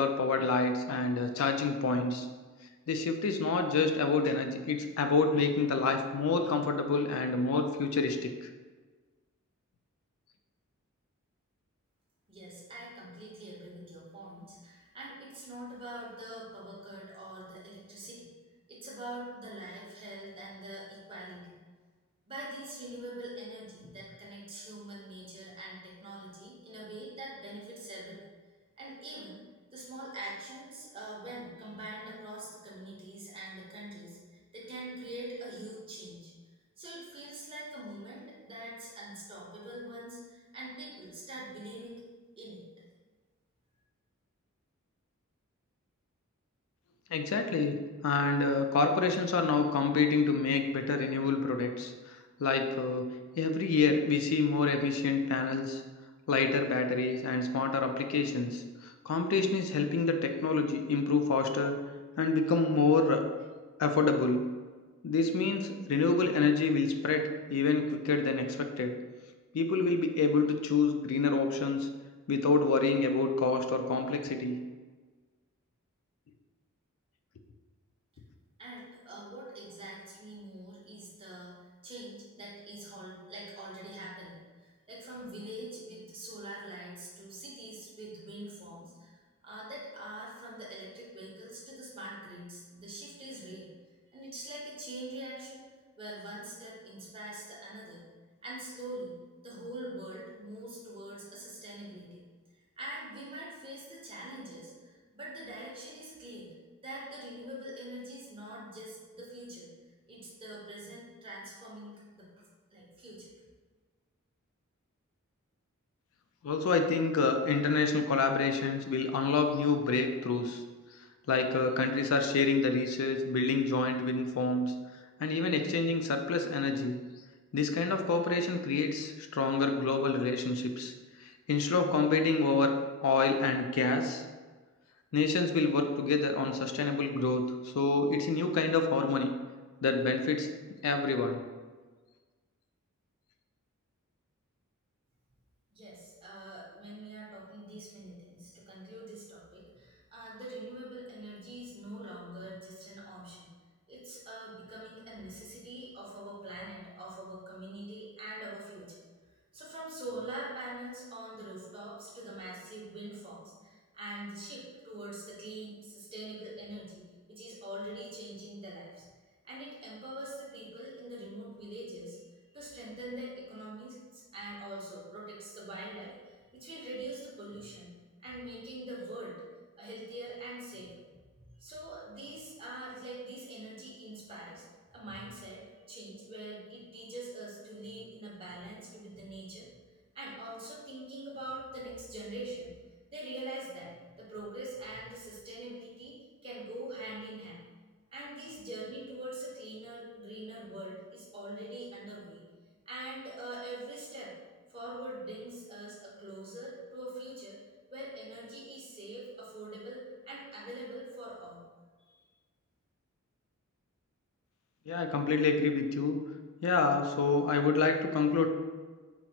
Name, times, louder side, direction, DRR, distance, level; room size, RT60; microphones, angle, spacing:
voice 1, 0.0-2.3 2.9-8.5 47.1-47.8 48.0-53.1 53.4-55.8 56.3-61.8 62.2-63.2 63.8-64.4 65.0-69.0 69.5-71.9 72.3-74.6 116.4-120.6 121.3-124.7 125.2-127.0 127.5-130.9 131.2-134.3 135.1-139.3 139.8-140.5 140.8-141.4 214.9-216.2 216.6-218.5, left 4 dB, 75° left, 7 dB, 0.4 m, -28 dB
voice 2, 12.3-18.3 18.7-21.6 22.3-28.3 28.8-29.4 29.7-36.3 36.8-42.0 42.4-42.6 78.6-81.6 81.8-93.7 94.1-95.6 96.0-98.0 98.4-102.2 102.8-106.5 106.8-109.7 110.1-112.3 112.7-113.3 145.7-153.5 153.9-159.0 159.5-169.0 169.4-172.2 172.5-177.9 178.2-179.4 179.8-181.2 181.6-189.7 190.1-192.7 193.1-196.2 196.4-197.6 198.1-202.4 202.9-204.3 204.7-207.6 207.9-211.7 212.0-212.1, right 1 dB, 25° right, -6 dB, 0.9 m, -44 dB
4.0 x 2.0 x 4.2 m, 1.4 s
head